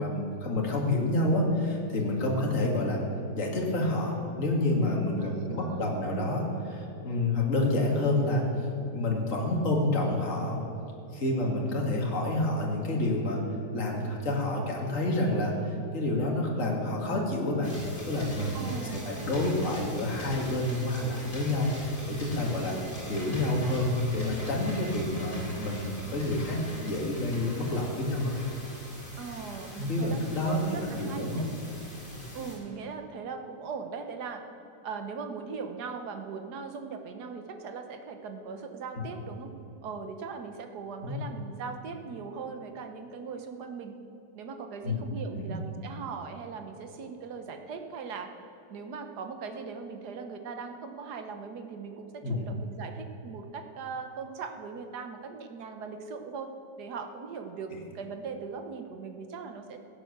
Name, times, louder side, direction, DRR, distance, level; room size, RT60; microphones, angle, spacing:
voice 1, 0.0-3.0 3.3-8.5 8.9-10.6 11.1-13.4 13.7-17.7 18.1-22.8 23.0-28.4 29.8-31.4 32.1-32.2 39.0-39.2 41.0-41.2 44.8-45.1 45.3-45.5 52.2-52.4 57.7-57.8, left 1 dB, 50° left, -1 dB, 2.4 m, -28 dB
voice 2, 5.2-6.0 18.5-19.5 29.2-30.2 30.6-31.5 32.3-34.4 34.8-39.5 39.8-43.9 44.3-48.3 48.7-56.5 56.8-59.8, right 5 dB, 70° right, 6 dB, 1.5 m, -39 dB
sound 1, 17.6-32.6, equal, 30° left, 4.0 m, -41 dB
16.5 x 9.1 x 6.6 m, 2.9 s
omnidirectional pair, 1.8 m